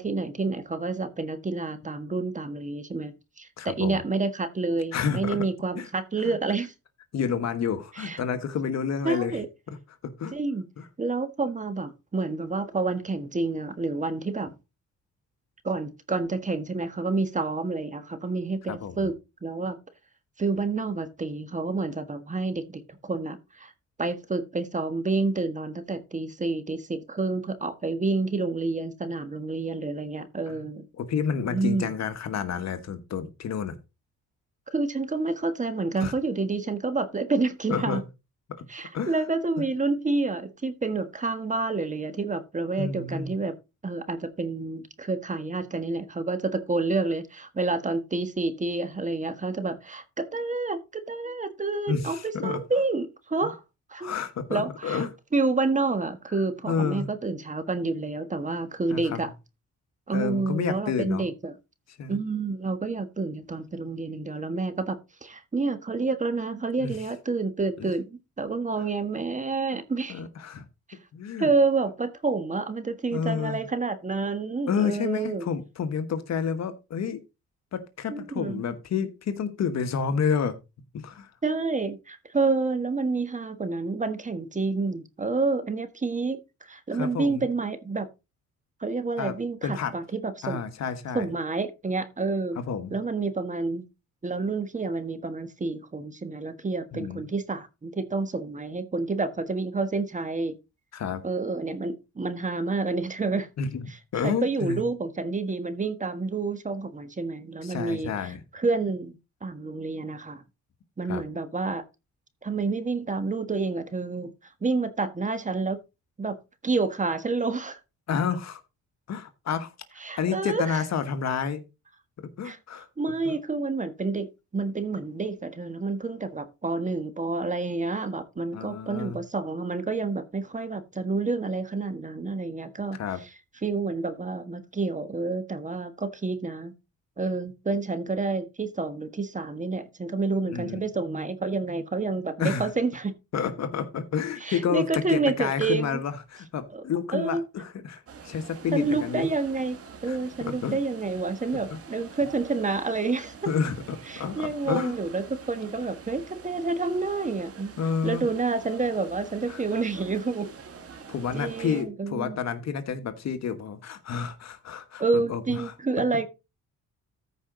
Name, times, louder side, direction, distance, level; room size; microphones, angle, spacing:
voice 1, 0.0-6.7 8.0-8.2 9.0-9.5 10.3-10.6 11.0-14.5 15.6-19.1 19.4-19.8 20.4-23.7 24.0-30.8 31.5-31.9 34.7-38.0 38.7-43.5 43.8-53.6 53.9-54.1 54.5-55.1 55.3-59.3 60.1-61.5 62.1-70.2 70.9-71.0 71.4-75.5 78.1-78.6 81.4-88.1 88.8-90.6 91.1-92.6 92.9-93.8 94.2-100.6 101.2-103.5 104.2-110.4 111.0-111.8 112.4-114.3 114.6-115.8 116.2-116.4 116.6-117.8 120.0-120.8 122.4-122.6 123.0-133.3 133.6-136.7 137.2-143.1 144.4-146.0 146.7-146.8 147.1-147.4 148.7-153.3 154.1-157.7 158.0-160.5 161.3-162.4 165.0-166.3, right 3 dB, 25° right, 1.5 m, -29 dB
voice 2, 3.6-4.0 4.9-5.4 5.8-5.9 6.2-6.4 7.1-9.4 10.0-10.3 10.8-10.9 18.7-19.1 30.5-30.6 31.0-33.7 36.0-36.1 37.7-38.0 38.6-38.7 38.9-39.1 42.8-43.3 51.9-52.6 53.4-53.5 54.0-55.1 56.7-57.1 58.9-59.2 60.1-61.3 62.0-62.2 66.8-67.0 67.8-67.9 70.1-70.6 71.1-71.5 73.1-73.6 74.6-77.2 77.7-80.5 80.9-81.3 86.9-87.4 89.2-89.3 89.6-89.9 90.4-91.3 92.6-93.0 96.9-97.3 100.9-101.2 103.6-104.8 107.6-108.4 111.1-111.2 118.1-118.6 119.1-119.7 120.2-121.6 122.4-122.9 123.2-123.4 128.5-129.2 133.0-133.2 140.5-140.8 142.4-142.7 143.3-149.3 150.1-150.8 151.7-151.8 153.5-154.9 157.8-158.3 159.5-159.6 161.1-165.7, left 6 dB, 60° left, 1.4 m, -30 dB
sound 1, 148.1-161.8, right 6 dB, 50° right, 1.9 m, -45 dB
14.0 x 5.1 x 3.9 m
cardioid pair, 90°, 30 cm